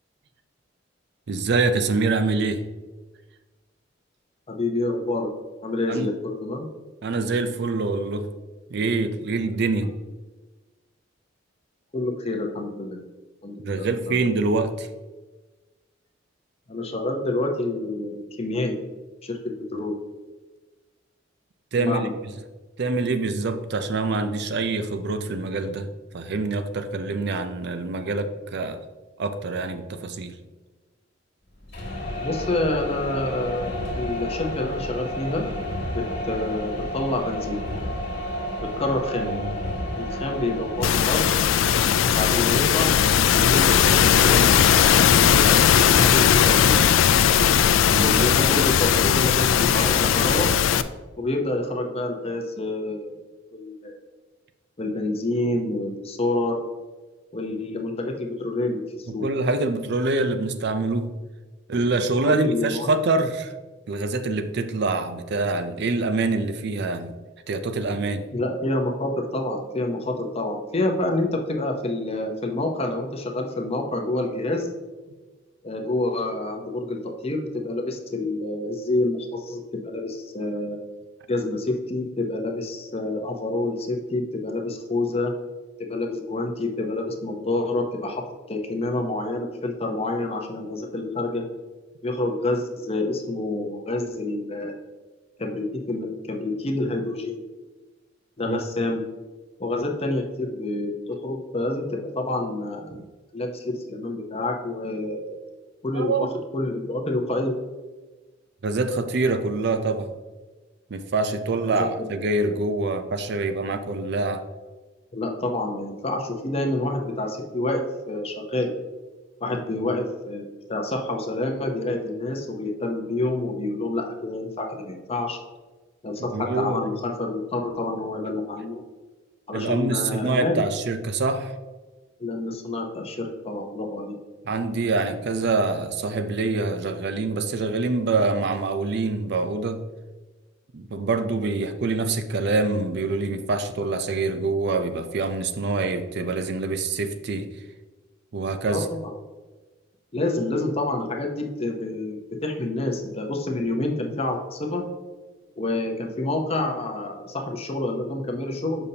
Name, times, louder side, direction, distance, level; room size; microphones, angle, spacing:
voice 1, 1.3-2.6 5.9-6.1 7.0-8.3 8.7-9.9 13.6-14.9 21.7-22.1 22.8-25.9 26.1-28.8 29.2-30.4 39.2-39.5 47.9-48.3 59.1-61.1 61.7-63.5 63.9-67.2 67.5-68.3 98.4-98.6 102.9-103.0 105.9-106.3 108.6-110.1 110.9-114.4 126.3-126.8 129.5-131.5 134.5-139.8 140.7-147.5 148.3-148.9, right 3 dB, 60° right, 0.5 m, -25 dB
voice 2, 4.5-5.3 5.6-6.7 11.9-13.0 13.4-14.3 16.7-18.8 19.2-20.0 21.8-22.2 32.2-35.5 35.9-37.6 38.6-39.3 40.0-41.3 42.1-42.9 43.3-44.5 45.1-46.8 47.9-50.5 51.2-53.1 53.5-54.0 54.8-56.6 57.3-59.3 62.3-62.9 68.3-74.7 75.6-80.8 81.3-85.3 85.8-88.2 88.5-91.5 92.0-94.8 95.4-97.5 98.4-99.0 99.6-103.0 103.3-105.4 105.8-106.3 106.5-107.6 111.8-111.9 115.1-118.7 119.4-125.4 126.0-128.8 129.5-130.7 132.2-134.2 148.7-149.1 150.1-154.8 155.6-158.9, left 2 dB, 30° left, 0.7 m, -28 dB
sound 1, 31.6-43.5, left 1 dB, 65° left, 1.6 m, -32 dB
sound 2, 40.8-50.8, left 8 dB, 90° left, 0.3 m, -18 dB
6.8 x 5.4 x 2.8 m
head